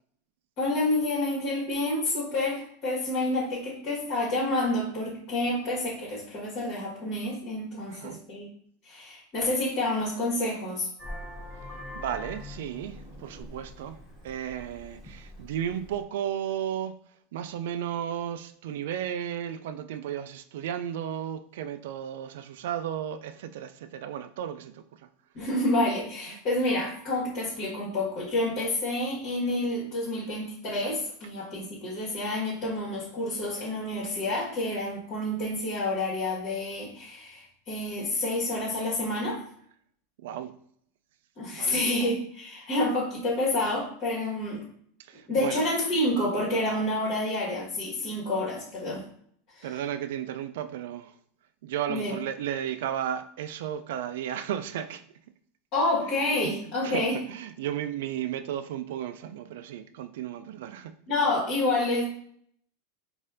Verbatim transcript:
Hola Miguel Ángel, bien, súper. Pues imagínate que te estaba llamando porque pues sé que eres profesor de japonés, Ajá. entonces pues, necesitaba unos consejos. Vale, sí, por supuesto. Eh, dime un poco más o menos tu nivel, cuánto tiempo llevas estudiando, qué métodos has usado, etcétera, etcétera. Bueno, todo lo que se te ocurra. Vale, pues mira, como que te explico un poco. Yo empecé en el dos mil veintitrés y a principios de ese año tomé unos cursos en la universidad que eran con intensidad horaria de eh, seis horas a la semana. Wow, ¿vale? Sí, era un poquito pesado, pero mm, de hecho Bueno, eran cinco porque era una hora diaria, sí, cinco horas, perdón. perdona que te interrumpa, pero yo a lo mejor Dime. le, le dedicaba eso cada día, o sea que Ok, ok. yo mi, mi método fue un poco enfermo, pero sí, continúa, perdona. No, igual es.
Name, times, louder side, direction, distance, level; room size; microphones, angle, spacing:
voice 1, 0.6-8.5 8.8-10.9 25.3-39.4 41.4-44.6 45.3-49.0 49.5-49.7 51.9-52.1 55.7-57.2 61.1-62.0, left 1 dB, 40° left, 1.6 m, -28 dB
voice 2, 7.9-8.2 11.9-14.0 14.2-17.0 17.3-25.0 40.2-40.5 41.5-41.9 45.0-45.7 49.6-51.2 51.6-55.0 56.4-56.5 56.8-60.9, right 10 dB, 75° right, 0.3 m, -34 dB
Vehicle horn car horn honking, 11.0-16.0, left 1 dB, 15° left, 1.7 m, -43 dB
4.3 x 2.5 x 3.6 m
supercardioid pair, 140°, 0 cm